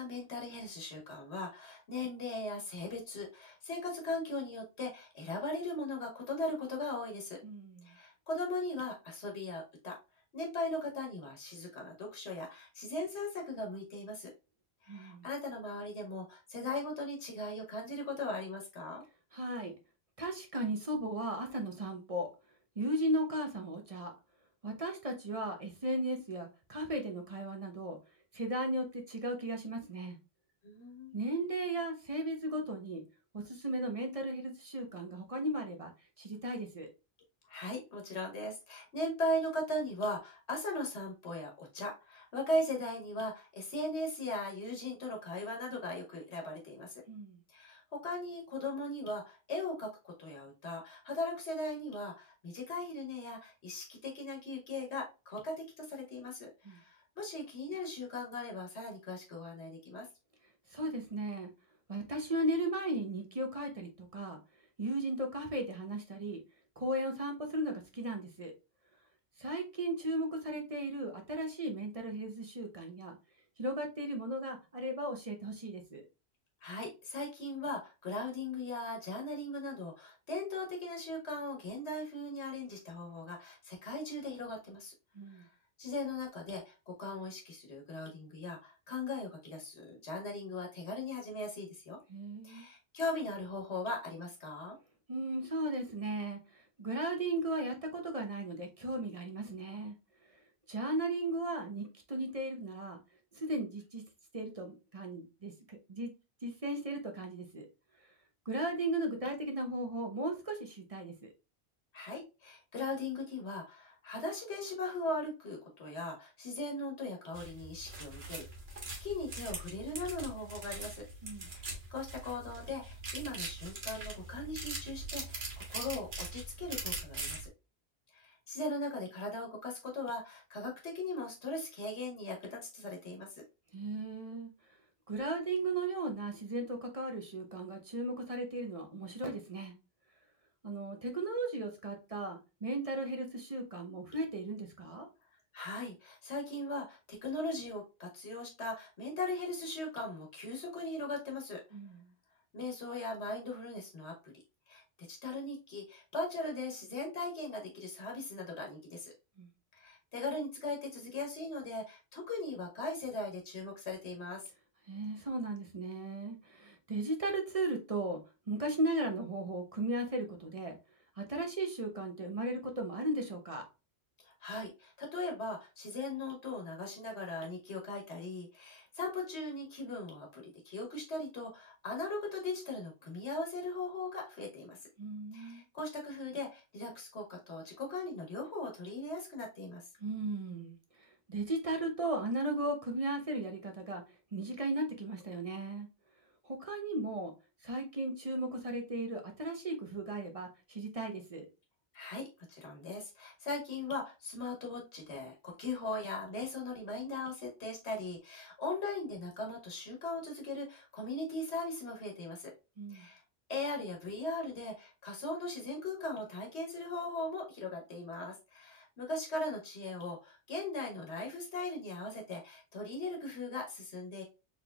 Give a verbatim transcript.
メンタルヘルス習慣は、年齢や性別、生活環境によって選ばれるものが異なることが多いでうす。ん。子供には遊びや歌、年配の方には静かな読書や自然散策が向いています。うん。あなたの周りでも世代ごとに違いを感じることはありますか？はい。確かに祖母は朝の散歩、友人のお母さんはお茶、私たちは エスエヌエス やカフェでの会話など、世代によって違う気がしますね。うーん。年齢や性別ごとにおすすめのメンタルヘルス習慣が他にもあれば知りたいです。はい、もちろんです。年配の方には朝の散歩やお茶、若い世代には エスエヌエス や友人との会話などがよく選ばれています。うん。他に子供には絵を描くことや歌、働く世代には短い昼寝や意識的な休憩が効果的とされています。うん。もし気になる習慣があればさらに詳しくご案内できます。そうですね。私は寝る前に日記を書いたりとか、友人とカフェで話したり、公園を散歩するのが好きなんです。最近注目されている新しいメンタルヘルス習慣や広がっているものがあれば教えてほしいです。はい、最近はグラウディングやジャーナリングなど伝統的な習慣を現代風にアレンジした方法が世界中で広がっています。うん。自然の中で五感を意識するグラウディングや考えを書き出すジャーナリングは手軽に始めやすいですよ。へえ。興味のある方法はありますか？うん、そうですね。グラウディングはやったことがないので興味がありますね。ジャーナリングは日記と似ているなら、すでに実実していると感じです。実実践していると感じです。グラウディングの具体的な方法をもう少し知りたいです。はい。グラウディングには、裸足で芝生を歩くことや、自然の音や香りに意識を向ける、木に手を触れるなどの方法があります。うん。こうした行動で、今の瞬間の五感に集中して、心を落ち着ける効果があります。自然の中で体を動かすことは、科学的にもストレス軽減に役立つとされています。へえ。グラウディングのような自然と関わる習慣が注目されているのは面白いですね。あの、テクノロジーを使ったメンタルヘルス習慣も増えているんですか？はい。最近はテクノロジーを活用したメンタルヘルス習慣も急速に広がってます。うん。瞑想やマインドフルネスのアプリ、デジタル日記、バーチャルで自然体験ができるサービスなどが人気です。うん。手軽に使えて続けやすいので、特に若い世代で注目されています。へえ、そうなんですね。デジタルツールと昔ながらの方法を組み合わせることで、新しい習慣って生まれることもあるんでしょうか？はい。例えば、自然の音を流しながら日記を書いたり、散歩中に気分をアプリで記憶したりと、アナログとデジタルの組み合わせる方法が増えています。うーん。こうした工夫で、リラックス効果と自己管理の両方を取り入れやすくなっています。うん。デジタルとアナログを組み合わせるやり方が身近になってきましたよね。他にも最近注目されている新しい工夫があれば知りたいです。はい、もちろんです。最近はスマートウォッチで呼吸法や瞑想のリマインダーを設定したり、オンラインで仲間と習慣を続けるコミュニティサービスも増えています。うん。エーアール や ブイアール で仮想の自然空間を体験する方法も広がっています。昔からの知恵を現代のライフスタイルに合わせて取り入れる工夫が進んで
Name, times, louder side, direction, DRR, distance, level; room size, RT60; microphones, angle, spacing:
voice 1, 0.0-7.4 7.8-10.0 10.3-14.3 14.8-19.0 30.6-31.2 37.5-47.0 47.5-60.1 76.6-84.9 85.3-85.5 85.8-92.0 92.4-94.8 111.9-118.4 118.7-121.0 121.4-127.5 128.1-133.4 145.5-151.6 152.5-154.3 154.7-159.1 159.7-164.5 174.2-184.8 185.3-189.9 201.9-212.5 212.9-213.2 213.5-224.2, left 2 dB, 85° left, 0 dB, 1.3 m, -39 dB
voice 2, 7.4-7.9 14.9-15.3 19.3-19.7 20.2-22.3 22.8-24.1 24.6-28.0 28.3-30.2 31.1-33.0 33.3-35.9 36.2-36.9 47.1-47.4 56.6-56.8 60.7-61.5 61.9-64.4 64.8-66.4 66.8-68.5 69.4-73.2 73.6-76.0 85.1-85.5 92.1-92.7 95.1-99.9 100.7-103.0 103.3-104.0 104.3-106.1 106.4-107.7 108.5-111.3 121.2-121.5 133.7-134.5 135.1-139.7 140.6-145.1 151.7-152.0 159.4-159.5 164.9-168.2 168.5-170.8 171.2-173.6 185.0-185.6 190.0-190.8 191.3-194.0 194.3-195.9 196.4-197.3 197.6-201.5 212.8-213.1, right 1 dB, 35° right, 3 dB, 0.9 m, -36 dB
sound 1, 117.3-127.5, right 2 dB, 70° right, 1.6 m, -42 dB
4.3 x 3.5 x 2.3 m, 0.29 s
omnidirectional pair, 1.1 m